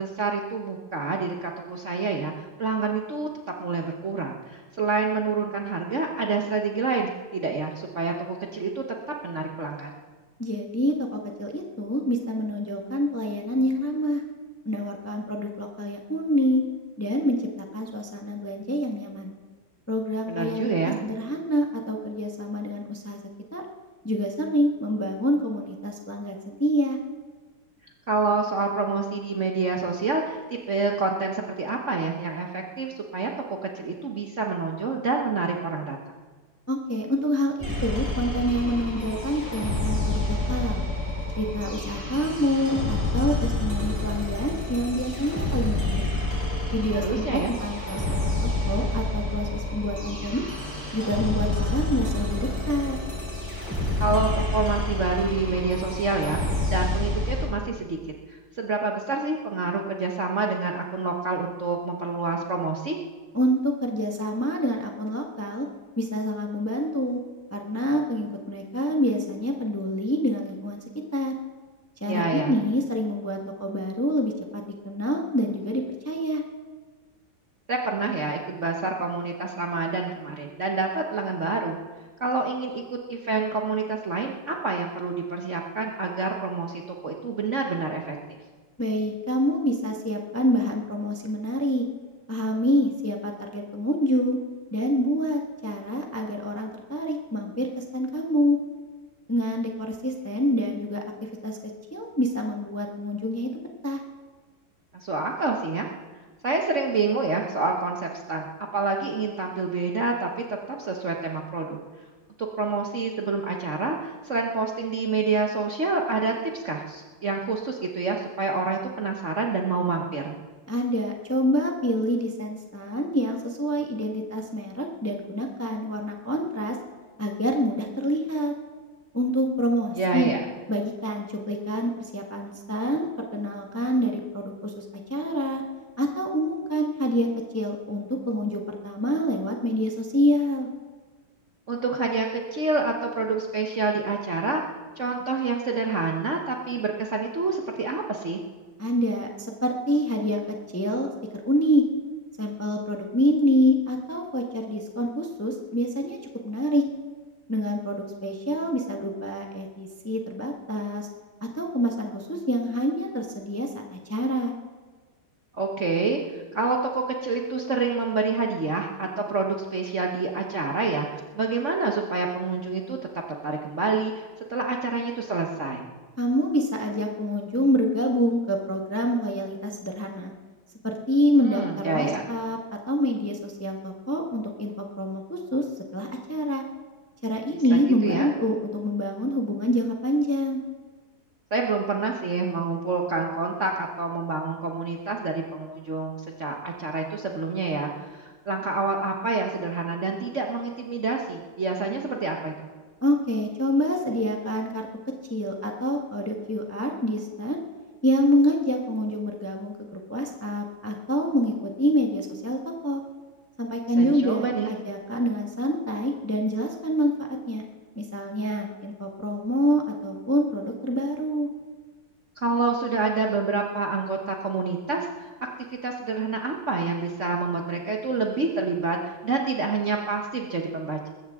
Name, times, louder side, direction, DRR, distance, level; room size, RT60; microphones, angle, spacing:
voice 1, 0.0-8.8 9.2-9.9 20.3-21.0 28.1-36.0 46.9-47.5 54.0-58.0 58.6-63.0 72.0-72.6 77.7-81.8 82.2-88.4 104.9-105.9 106.4-108.5 108.7-111.8 112.6-120.3 130.0-130.4 141.7-144.6 145.0-148.4 165.6-173.0 173.4-175.8 181.5-182.2 187.7-188.3 191.5-197.9 198.2-202.7 214.0-214.7 222.4-225.3 225.8-231.1, right 4 dB, 45° right, 1 dB, 1.0 m, -27 dB
voice 2, 10.4-14.2 14.6-16.6 17.0-17.4 17.7-19.3 19.9-23.2 23.5-23.6 24.0-27.0 36.7-40.9 41.4-46.0 46.7-50.4 50.9-53.0 63.3-65.7 66.0-67.2 67.5-70.8 71.1-71.3 72.0-76.4 88.8-91.8 92.3-94.4 94.7-98.6 99.3-101.0 101.4-101.6 101.9-104.0 120.7-126.8 127.2-128.5 129.1-130.4 130.7-134.8 135.1-135.6 136.0-137.3 137.5-140.7 148.8-149.3 149.6-151.1 151.4-151.8 152.4-156.2 156.4-156.9 157.5-161.1 161.5-164.5 176.2-180.3 180.8-182.6 182.9-185.6 185.9-186.6 187.2-190.6 203.0-204.9 205.3-207.6 208.0-213.0 213.6-217.1 217.5-217.6 218.0-221.5, equal, 10° left, 2 dB, 0.8 m, -26 dB
sound 1, 37.6-57.5, left 2 dB, 5° right, 5.3 m, -28 dB
21.0 x 15.0 x 3.6 m, 1.4 s
omnidirectional pair, 2.3 m